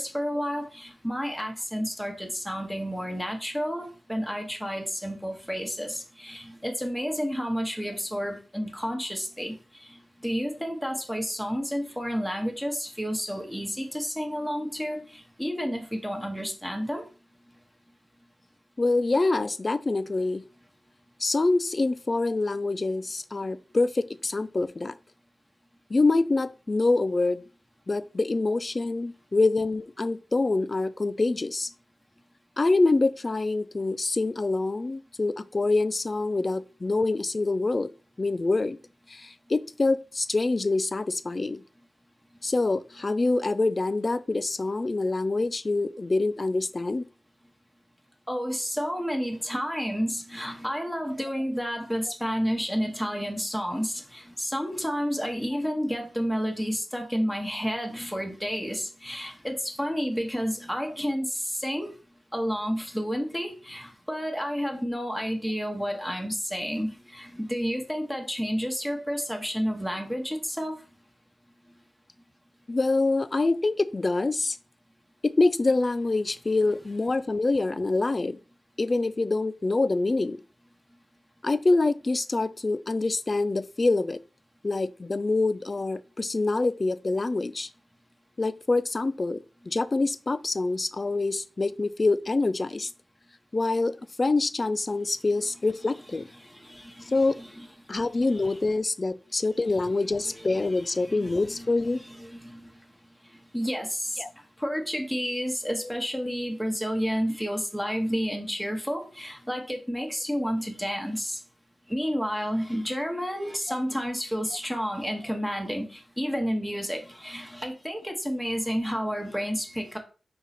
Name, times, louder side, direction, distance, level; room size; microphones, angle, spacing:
voice 1, 0.0-9.9 10.2-17.1 48.3-61.9 62.3-70.8 95.9-97.7 98.3-98.6 100.2-102.7 103.5-104.2 104.6-111.4 111.9-120.0, equal, ahead, 1.1 m, -31 dB
voice 2, 18.8-20.4 21.2-24.9 25.9-27.4 27.9-31.7 32.6-37.9 38.2-38.8 39.1-41.6 42.4-47.0 72.7-74.6 75.2-78.4 78.8-80.4 81.4-84.2 84.6-87.7 88.4-92.9 93.5-96.3 97.1-97.4 97.9-102.0 104.2-104.3 113.7-113.8, left 3 dB, 35° left, 0.3 m, -25 dB
5.3 x 4.7 x 4.1 m
wide cardioid pair, 115°, 0 cm